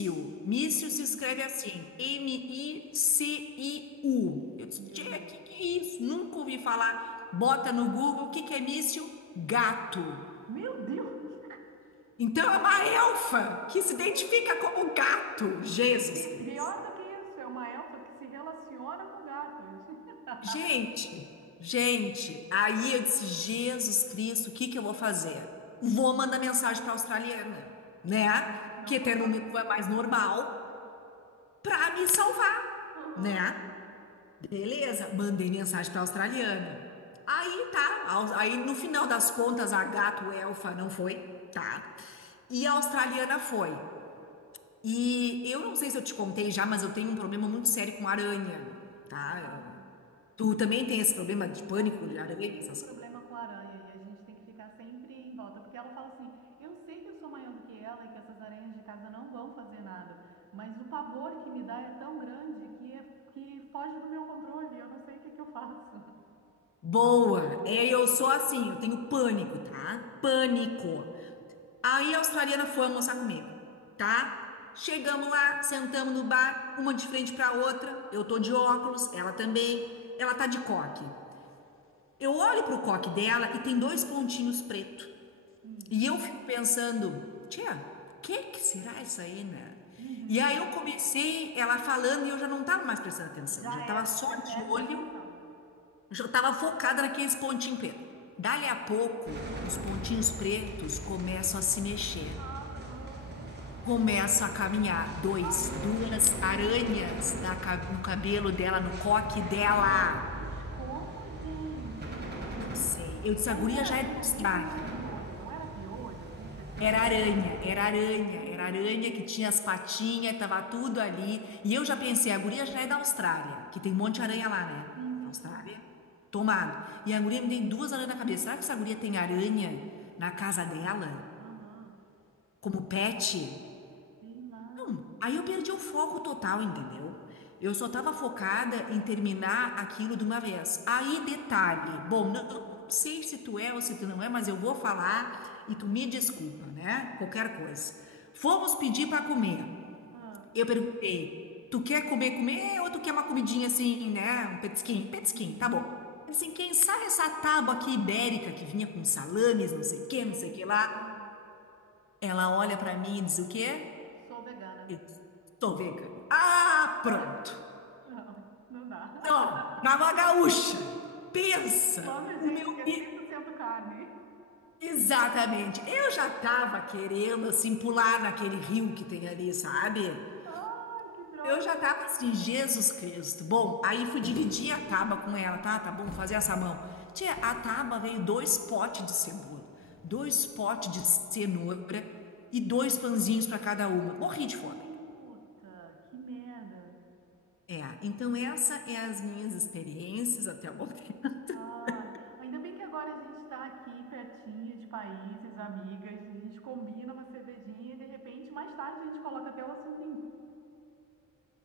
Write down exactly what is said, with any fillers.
Mício se escreve assim, M I C I U. Eu disse, Tchê, o que, que é isso? Nunca ouvi falar. Bota no Google, o que, que é mício? Gato. Meu Deus. Então é uma elfa que se identifica como gato. Jesus. Pior do que isso, é uma elfa que se relaciona com gato. Gente, gente, aí eu disse, Jesus Cristo, o que, que eu vou fazer? Vou mandar mensagem para a australiana, né? Que tendo é mais normal, para me salvar, né? Beleza, mandei mensagem para a australiana. Aí tá, aí no final das contas a gato elfa não foi, tá? E a australiana foi. E eu não sei se eu te contei já, mas eu tenho um problema muito sério com aranha, tá? Tu também tem esse problema de pânico de aranha? Essas... problema com aranha e a gente tem que ficar sempre em volta, porque ela fala assim, eu sei que eu sou maior do que ela e que essas aranhas de casa não vão fazer nada, mas o pavor que me dá é tão grande que, é, que foge do meu controle, eu não sei o que, que eu faço. Boa, é, eu sou assim, eu tenho pânico, tá? Pânico. Aí a australiana foi almoçar comigo, tá? Chegamos lá, sentamos no bar, uma de frente pra outra, eu tô de óculos, ela também, ela tá de coque. Eu olho pro coque dela e tem dois pontinhos pretos. E eu fico pensando, tia, o que que será isso aí, né? Uhum. E aí eu comecei, ela falando e eu já não tava mais prestando atenção, já, já tava é, só de é, olho, já tava focada naqueles pontinhos pretos. Dali a pouco, os pontinhos pretos começam a se mexer. Começam a caminhar. Dois, duas aranhas no cabelo dela, no coque dela. Não sei. Eu disse, a guria já é estranha. Era aranha, era aranha, era aranha que tinha as patinhas, tava tudo ali. E eu já pensei, a guria já é da Austrália, que tem um monte de aranha lá, né? Na Austrália. Tomado. E a guria me deu duas aranhas na cabeça. Será que essa guria tem aranha na casa dela? Como pet? Não. Aí eu perdi o foco total, entendeu? Eu só tava focada em terminar aquilo de uma vez. Aí, detalhe. Bom, não, não sei se tu é ou se tu não é, mas eu vou falar e tu me desculpa, né? Qualquer coisa. Fomos pedir pra comer. Eu perguntei, tu quer comer, comer ou tu quer uma comidinha assim, né? Um petisquinho? Petisquinho, tá bom. Assim, quem sabe essa tábua aqui ibérica que vinha com salames, não sei o que, não sei o que lá. Ela olha pra mim e diz o quê? Sou vegana. Eu, sou vegana. Ah, pronto. Não, não dá. Não, na uma gaúcha. Pensa. O meu cem por cento carne. Exatamente. Eu já tava querendo, assim, pular naquele rio que tem ali, sabe? Eu já tava assim, Jesus Cristo. Bom, aí fui dividir a tábua com ela, tá? Tá bom, fazer essa mão. Tia, a tábua veio dois potes de cebola, dois potes de cenoura e dois pãozinhos pra cada uma. Morri de fome. Puta, que merda. É, então essa é as minhas experiências até o momento. Ah, ainda bem que agora a gente tá aqui pertinho de países, amigas, a gente combina uma cervejinha e de repente mais tarde a gente coloca até o assunto.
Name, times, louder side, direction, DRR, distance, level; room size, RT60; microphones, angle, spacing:
voice 1, 0.0-10.2 12.2-16.2 20.4-21.3 21.6-25.5 25.8-27.7 28.0-28.6 28.9-30.5 31.6-32.7 33.2-33.5 34.5-36.8 37.3-41.2 41.5-43.8 44.8-48.7 49.1-49.8 50.4-52.8 66.8-71.3 71.8-73.5 74.0-74.4 74.8-79.9 80.2-81.1 82.2-85.1 85.9-87.8 88.2-89.7 90.3-95.0 96.1-98.0 98.4-102.4 103.8-105.5 105.8-110.3 112.6-114.1 114.4-114.7 116.8-124.9 125.4-125.8 126.3-129.8 130.2-131.2 132.6-133.6 134.8-137.2 137.6-142.6 142.9-145.4 145.7-149.7 150.5-151.3 151.7-155.8 156.3-161.0 162.2-163.9 164.9-165.0 165.6-167.2 169.2-169.6 169.8-170.9 171.3-172.1 172.4-173.0 174.8-180.2 181.4-186.9 187.2-189.6 190.0-192.1 192.5-194.7 197.7-200.9 201.2-201.6 201.9-202.0, left 6 dB, 45° left, 10 dB, 0.4 m, -30 dB
voice 2, 0.7-1.5 4.7-5.5 10.5-11.6 14.1-14.3 16.1-20.7 28.8-29.7 32.9-33.4 49.2-49.9 51.7-66.1 67.6-67.8 68.1-68.3 85.6-85.9 90.0-90.6 93.5-95.4 102.4-103.6 105.4-106.2 110.3-112.6 113.5-117.0 118.3-119.6 125.0-125.8 130.5-132.0 134.2-135.0 150.1-150.6 155.3-155.8 160.0-161.3 164.3-165.0 167.1-167.3 168.1-169.6 172.0-174.2 180.4-181.9 194.5-197.0 201.5-210.2, right 5 dB, 75° right, 7 dB, 0.6 m, -42 dB
sound 1, 99.3-117.7, right 1 dB, 30° right, 1.1 m, -40 dB
sound 2, 184.2-186.4 186.6-186.7 187.3-190.4, left 2 dB, 30° left, 1.1 m, -47 dB
7.8 x 3.8 x 6.3 m, 2.9 s
cardioid pair, 60°, 32 cm